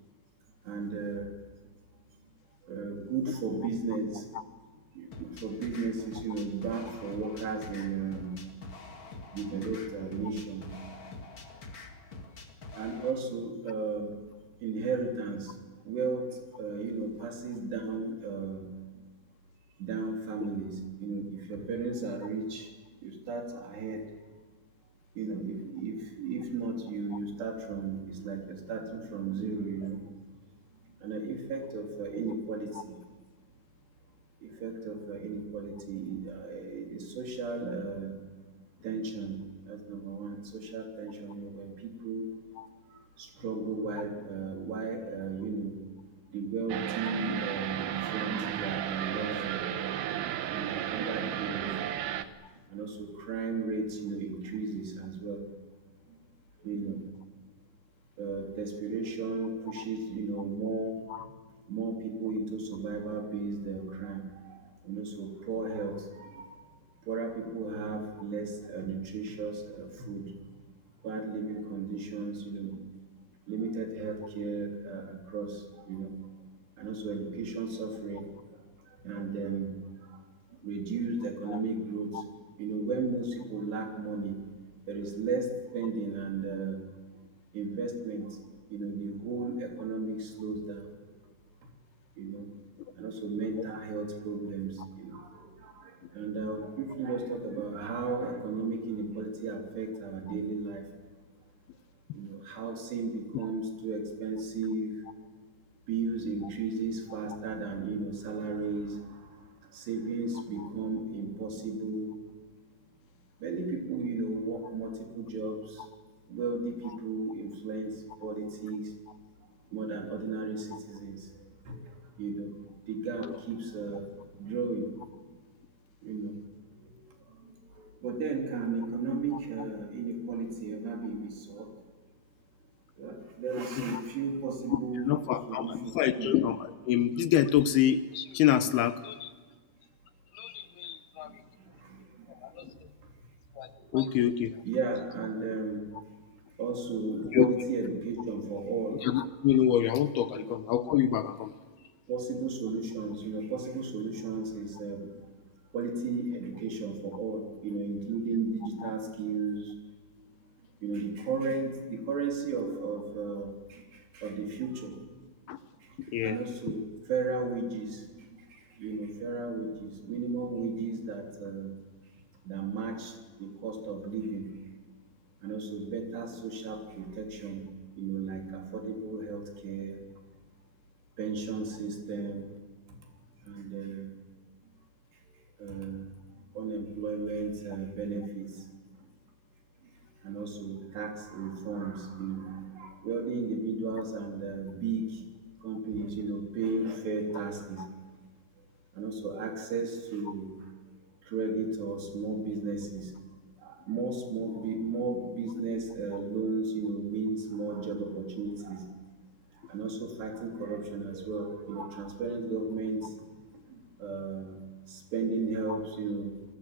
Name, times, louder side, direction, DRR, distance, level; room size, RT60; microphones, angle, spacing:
voice 1, 0.7-1.3 2.7-4.2 5.0-8.4 9.3-10.7 12.8-14.1 14.6-15.5 15.9-16.3 16.6-18.7 19.8-22.7 23.0-24.1 25.2-30.0 31.0-33.0 34.4-38.2 38.8-42.3 43.2-45.8 46.3-49.7 50.5-51.8 52.7-55.5 56.6-57.0 58.2-61.0 61.7-64.3 64.9-66.5 67.1-70.3 71.0-72.8 73.5-76.1 76.8-78.3 79.0-79.7 80.6-82.1 82.6-84.4 84.9-86.8 87.5-88.4 88.7-90.9 92.2-92.5 93.0-100.9 102.1-104.9 105.9-109.2 109.7-112.1 113.4-115.8 116.3-117.9 118.2-118.8 119.7-121.3 121.7-121.8 122.2-122.5 122.9-124.9 126.0-126.3 127.4-131.7 133.0-135.1 135.5-136.4 141.6-142.0 142.6-142.8 144.7-145.8 146.6-149.0 150.4-150.5 152.1-155.1 155.7-159.7 160.8-163.8 164.1-165.0 166.2-166.8 167.1-168.0 168.3-168.4 168.8-171.8 172.5-173.1 173.4-174.5 175.4-177.7 178.0-180.0 181.2-182.5 183.5-184.1 185.6-186.0 186.6-188.5 190.2-195.1 195.6-197.8 198.9-200.5 201.3-203.1 203.6-208.9 209.7-213.1 213.7-214.6 214.9-216.3, right 4 dB, 70° right, 2 dB, 5.5 m, -35 dB
sound 1, 5.1-13.1, left 3 dB, 40° left, 2.2 m, -46 dB
sound 2, 46.7-52.2, right 11 dB, 90° right, 3.5 m, -33 dB
voice 2, 135.1-136.6 136.9-139.3 140.3-141.3 142.4-142.7 143.6-144.6 147.3-147.5 149.0-151.5 165.5-165.6 166.1-166.4, left 11 dB, 75° left, 12 dB, 2.6 m, -27 dB
29.5 x 22.0 x 7.5 m, 1.4 s
omnidirectional pair, 5.0 m